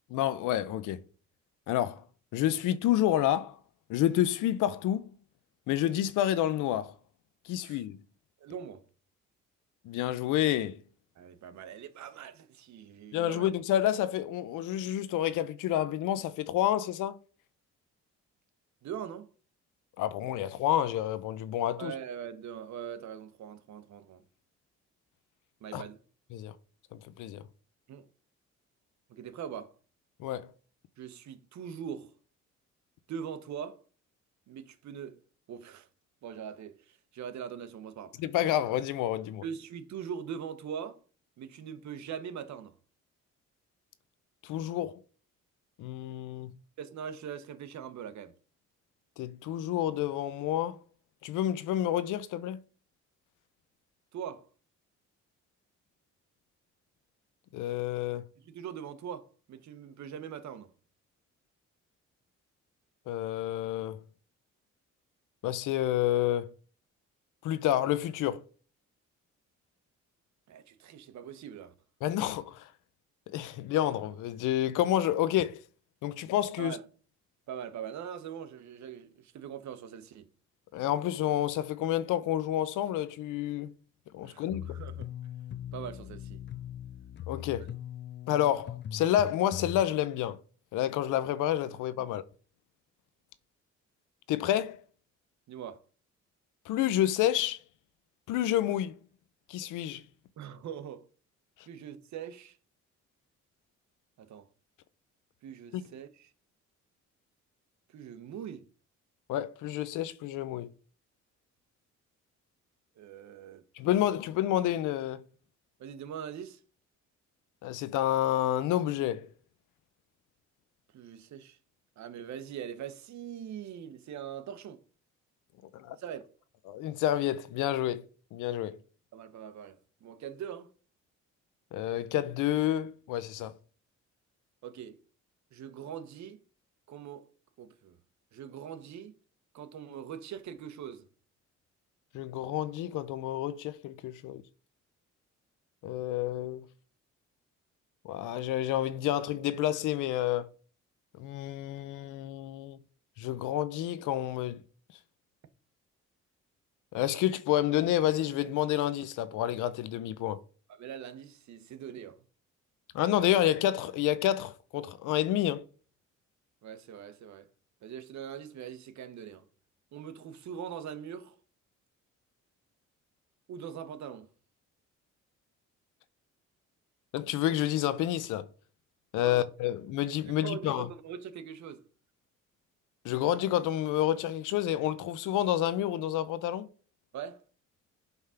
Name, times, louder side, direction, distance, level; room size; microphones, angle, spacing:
voice 1, 0.1-1.0 1.7-2.0 2.3-3.6 3.9-5.1 5.7-6.9 7.5-8.0 9.8-10.8 13.1-17.2 20.0-21.9 25.7-25.8 26.3-26.5 26.9-27.4 30.2-30.5 38.2-39.4 44.4-45.0 45.8-46.5 49.2-50.8 51.2-52.6 57.5-58.2 63.1-64.0 65.4-66.5 67.4-68.4 72.0-72.7 73.3-75.6 76.0-76.8 80.7-83.7 84.1-84.7 87.3-87.7 88.3-90.4 90.7-92.2 94.3-94.8 96.7-97.6 98.3-98.9 99.5-100.0 105.7-105.8 109.3-110.7 113.8-115.2 117.6-119.3 125.7-126.0 126.7-128.0 128.3-128.8 131.7-133.5 142.1-144.4 145.8-146.7 148.0-150.5 151.2-152.8 153.2-154.6 156.9-160.4 162.9-165.6 177.1-178.5 179.1-180.9 183.0-186.7, left 12 dB, 90° left, 0.7 m, -29 dB
voice 2, 8.4-8.8 11.2-13.5 18.8-19.3 21.8-24.2 25.6-26.0 27.9-28.1 29.1-29.7 31.0-32.1 33.1-33.8 34.5-35.2 35.5-35.9 36.2-38.2 39.4-41.0 41.4-42.7 46.8-48.3 54.1-54.5 58.4-60.7 70.5-71.7 76.6-76.8 77.5-80.3 84.2-85.1 85.7-86.4 95.5-95.8 100.4-101.1 101.7-102.6 104.2-104.5 105.4-106.3 107.9-108.7 113.0-113.6 115.8-116.6 120.9-121.6 122.0-124.8 125.9-126.2 129.1-130.7 134.6-135.0 135.5-136.4 136.9-137.3 137.6-138.0 138.3-139.2 139.5-141.1 160.7-162.2 166.6-167.5 167.8-169.4 169.9-171.4 173.5-174.3 179.2-179.4 180.3-181.8 187.1-187.4, right 8 dB, 65° right, 1.0 m, -42 dB
sound 1, 84.5-89.8, left 10 dB, 40° left, 0.4 m, -41 dB
7.9 x 3.7 x 5.6 m
cardioid pair, 90°, 30 cm